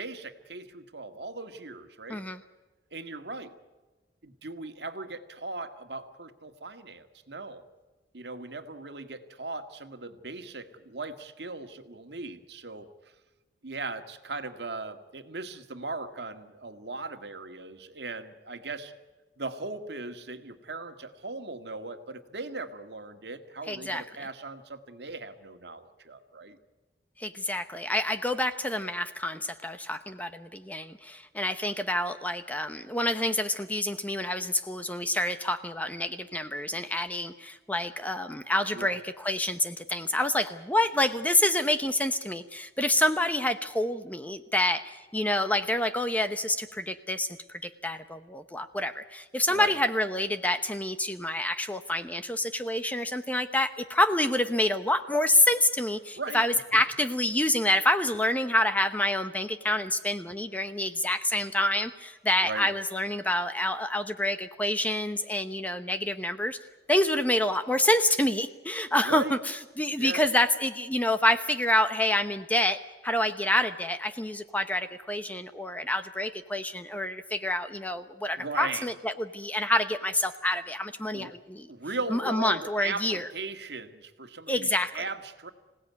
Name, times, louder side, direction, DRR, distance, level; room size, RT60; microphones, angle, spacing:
voice 1, 0.0-2.2 2.9-3.5 4.2-7.6 8.1-12.9 13.6-18.9 19.4-26.6 38.7-39.0 49.5-49.7 56.2-56.5 62.4-62.7 69.0-69.4 70.0-70.2 78.4-78.9 81.1-81.3 81.7-85.5, right 3 dB, 65° right, 7 dB, 1.9 m, -38 dB
voice 2, 2.1-2.4 23.7-24.0 27.2-47.4 47.6-66.6 66.9-81.7 82.1-83.3 84.5-84.9, left 1 dB, 10° left, 9 dB, 0.9 m, -27 dB
26.5 x 17.5 x 9.5 m, 1.2 s
head